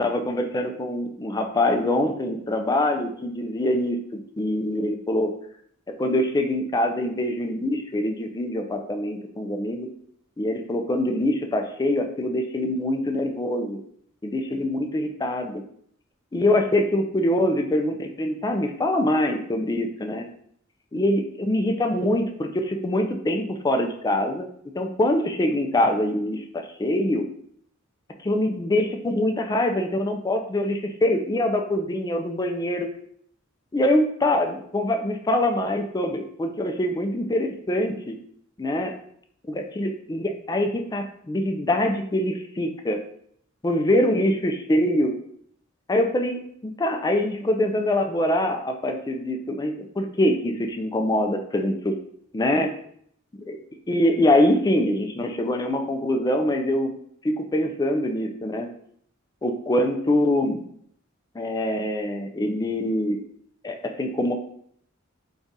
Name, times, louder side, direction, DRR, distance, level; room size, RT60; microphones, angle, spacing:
voice 1, 0.0-5.3 6.0-9.9 10.4-13.8 14.2-15.6 16.3-20.2 20.9-24.5 24.7-27.3 28.2-32.9 33.7-38.2 38.6-39.0 39.5-43.0 43.6-45.1 45.9-46.4 46.8-52.0 52.3-52.7 53.5-53.6 53.9-56.9 57.2-58.7 59.4-60.6 61.3-63.2 63.6-64.3, left 1 dB, 20° left, 4 dB, 0.4 m, -24 dB
3.6 x 2.4 x 4.0 m, 0.66 s
head